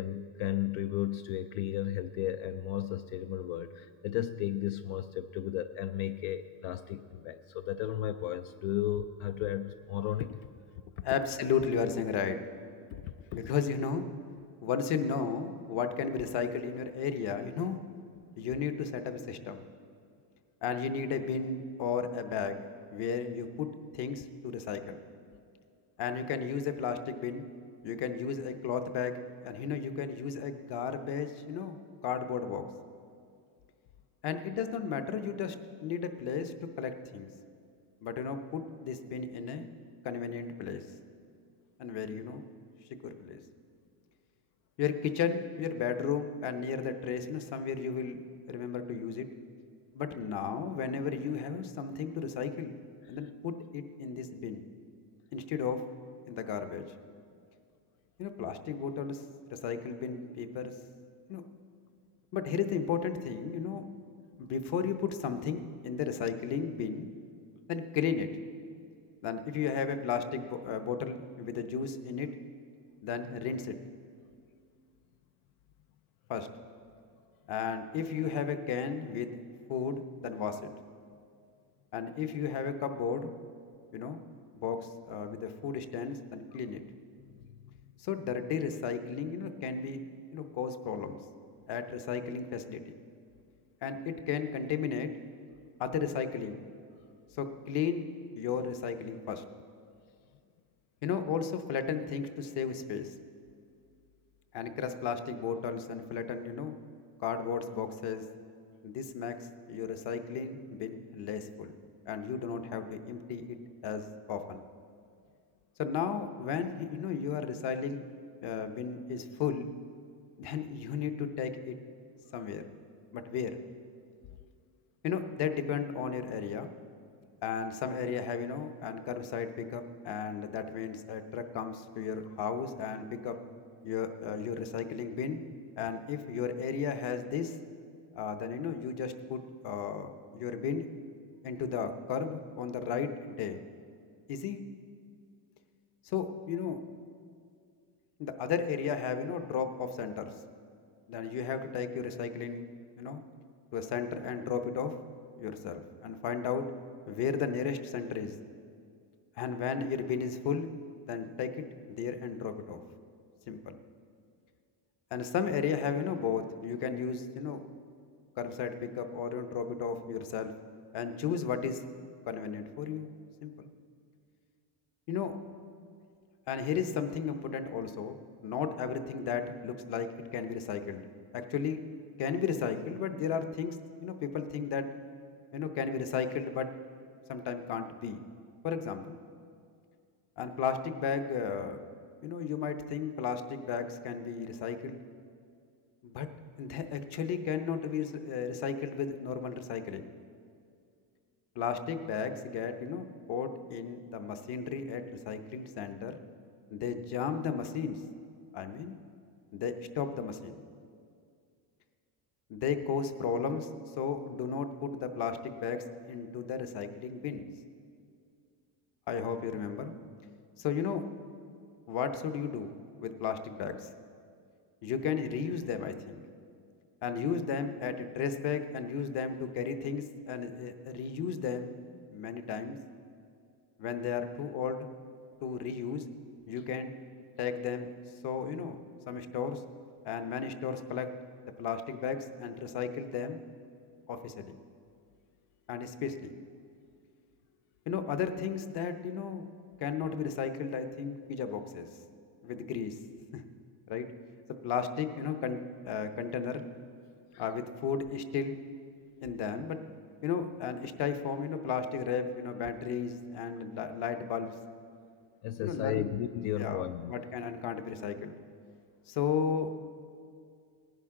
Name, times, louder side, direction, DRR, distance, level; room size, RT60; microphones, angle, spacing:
voice 1, 0.0-10.4 12.9-13.1 257.3-257.4 265.4-267.1, left 12 dB, 85° left, 9 dB, 0.6 m, -34 dB
voice 2, 11.0-12.4 13.3-14.0 14.6-17.8 18.4-19.6 20.6-22.6 22.9-23.7 23.9-25.0 26.0-27.5 27.8-31.8 32.0-32.6 34.2-35.5 35.8-37.3 38.0-39.7 40.0-40.8 41.8-42.4 43.0-43.4 44.8-48.2 48.5-49.3 49.9-52.7 53.1-54.6 55.3-55.8 56.3-56.8 58.2-59.2 59.5-60.7 61.3-61.4 62.3-63.8 64.4-67.1 67.7-68.3 69.2-72.3 73.0-73.8 76.3-76.5 77.5-79.3 79.7-80.6 81.9-83.3 83.9-84.2 84.6-86.8 88.0-90.0 90.3-91.2 91.7-92.8 93.8-95.1 95.8-96.6 97.4-98.0 98.3-99.4 101.0-103.1 104.5-106.7 107.2-108.2 108.8-109.4 109.7-111.7 112.1-113.6 113.8-114.6 115.8-118.0 118.4-119.7 120.4-121.8 122.3-122.6 123.1-123.6 125.0-126.7 127.4-133.4 133.8-135.4 135.8-137.6 138.1-140.8 141.4-143.6 144.3-144.6 146.0-146.8 148.2-150.3 151.1-152.7 153.0-153.2 153.7-154.9 155.4-156.7 157.1-158.3 159.4-160.7 161.1-161.6 162.0-162.8 163.5-163.8 165.1-167.6 168.4-170.5 170.9-171.8 172.3-173.1 173.4-173.7 175.1-175.3 176.5-178.2 178.4-181.0 181.3-181.8 182.2-183.8 184.0-184.9 185.5-186.7 187.3-188.2 188.6-189.2 190.4-191.8 192.2-195.0 196.0-196.3 196.6-200.1 201.6-206.2 206.7-208.0 208.5-208.9 209.5-210.6 212.5-213.7 214.0-217.4 219.1-219.9 220.6-221.0 221.9-222.7 223.0-223.9 224.8-226.2 227.0-231.7 232.1-232.8 233.8-234.9 235.4-236.0 236.5-236.9 237.4-237.9 238.2-238.8 239.1-239.6 240.0-241.1 241.6-243.4 244.1-244.6 245.7-246.3 247.9-249.5 249.8-251.9 252.4-252.9 253.3-253.4 253.9-254.1 254.6-256.6 257.4-258.6 259.2-259.8 260.2-264.5 265.6-266.1 266.6-268.3 269.1-269.8, left 7 dB, 55° left, 9 dB, 0.9 m, -34 dB
18.0 x 10.5 x 3.7 m, 2.3 s
cardioid pair, 140°, 47 cm